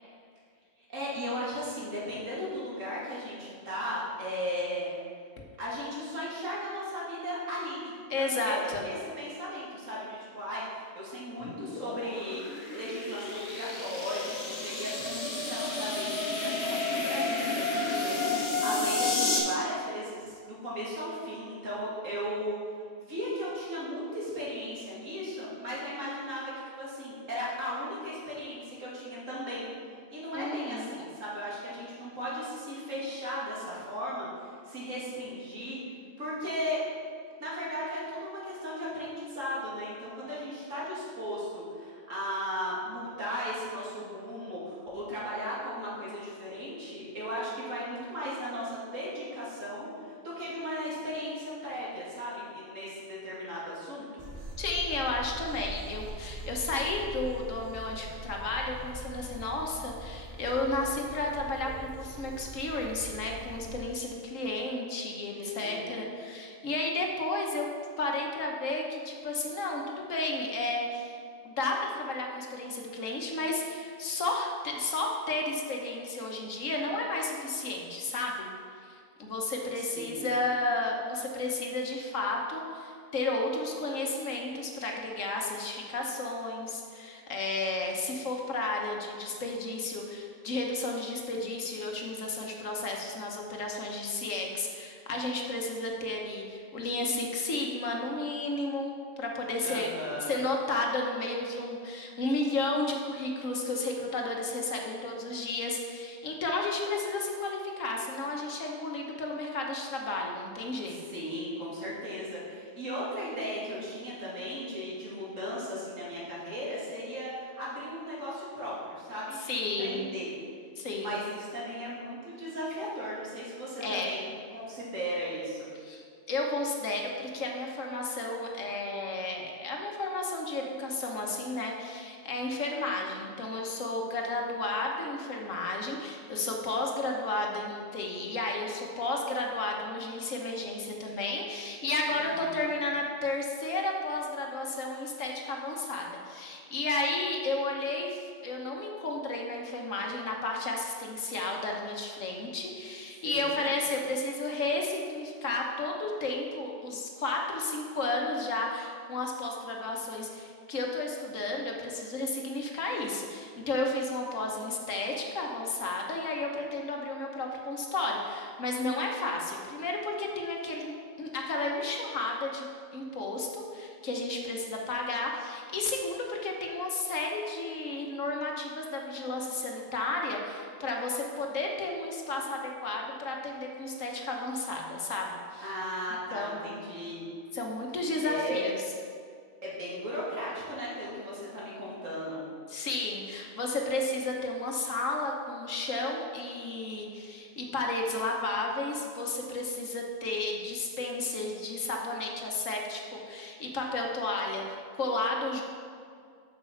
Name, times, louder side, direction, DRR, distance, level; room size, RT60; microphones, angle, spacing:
voice 1, 0.9-5.0 5.6-12.4 12.7-22.6 23.0-29.7 30.1-35.8 36.2-36.8 37.4-54.2 65.3-66.0 79.8-80.4 99.6-100.4 110.9-120.3 121.0-125.7 142.1-142.7 153.2-153.6 185.6-187.3 188.2-188.7 189.6-192.4, equal, 70° right, -7 dB, 2.7 m, -36 dB
voice 2, 8.1-8.8 30.3-31.1 54.6-67.7 68.0-78.5 78.8-99.9 100.2-111.0 119.4-120.1 120.8-121.1 123.8-124.2 125.8-172.6 172.9-185.7 186.3-186.7 187.5-188.8 192.7-205.6, left 2 dB, 75° left, 1 dB, 1.5 m, -33 dB
sound 1, 11.4-19.4, left 3 dB, 50° left, 1.4 m, -31 dB
sound 2, 54.2-63.8, right 1 dB, 30° right, 1.1 m, -43 dB
7.1 x 6.8 x 5.7 m, 2.2 s
omnidirectional pair, 1.4 m